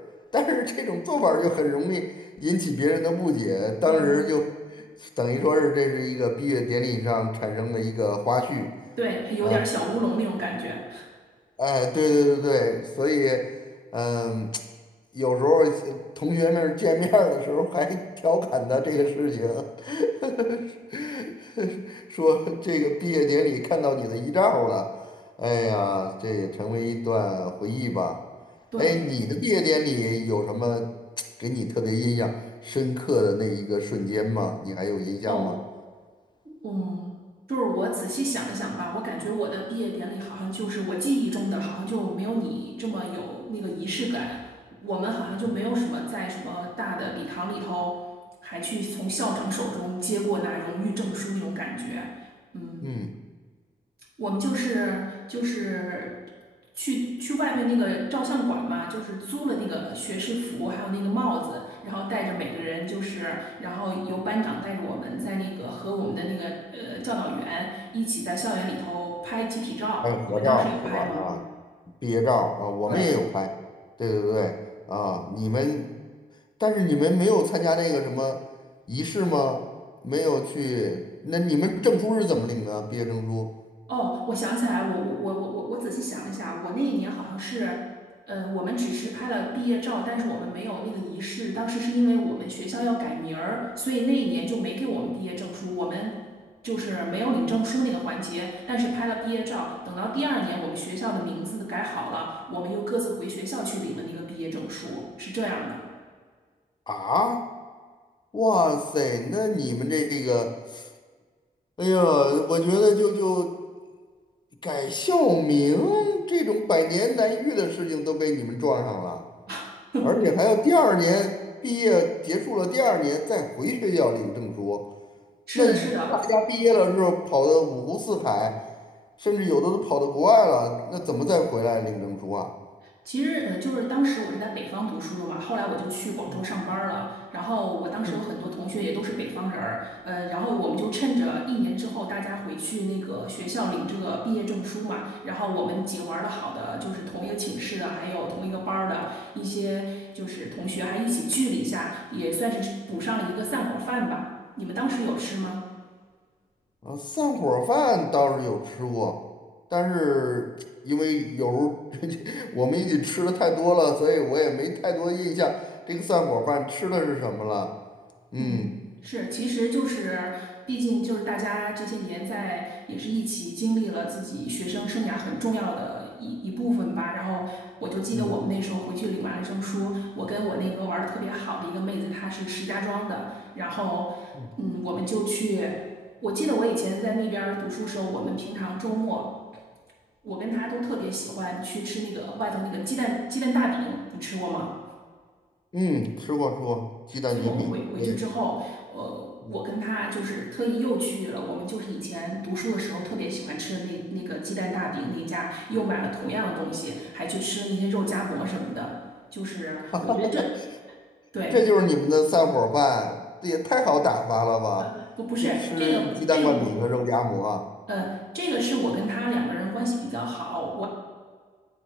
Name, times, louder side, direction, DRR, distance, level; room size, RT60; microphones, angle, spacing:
voice 1, 0.3-4.5 4.7-8.7 9.4-9.6 11.6-13.5 13.9-14.6 15.1-24.9 25.4-28.2 28.8-30.9 31.4-32.4 32.6-35.6 52.8-53.1 70.0-71.4 72.0-73.5 74.0-74.6 74.9-75.9 76.6-78.4 78.9-79.7 80.0-83.5 106.9-107.4 108.3-110.8 111.8-113.5 114.6-119.2 120.0-124.9 125.5-128.6 129.2-132.5 136.3-136.4 138.0-138.2 156.8-159.2 159.7-160.5 160.8-167.7 168.3-168.7 178.1-178.3 184.3-184.5 195.7-198.2 199.5-199.6 209.9-210.3 211.5-214.9 215.4-217.7, left 2 dB, 30° left, 6 dB, 0.4 m, -24 dB
voice 2, 3.9-4.2 9.0-11.1 28.7-29.0 35.3-35.5 36.4-37.2 37.5-44.4 44.8-48.0 48.4-52.9 54.2-56.1 56.7-71.3 72.9-73.1 83.9-87.8 88.3-96.2 96.6-105.8 119.5-119.6 119.9-120.2 125.5-126.1 133.0-154.3 154.6-155.6 168.4-168.7 169.0-185.8 186.2-189.3 190.2-194.7 197.3-209.0 209.3-210.5 211.3-211.6 214.8-216.8 217.9-220.9, right 1 dB, 80° right, -3 dB, 1.4 m, -29 dB
8.8 x 3.7 x 3.0 m, 1.6 s
wide cardioid pair, 120°, 16 cm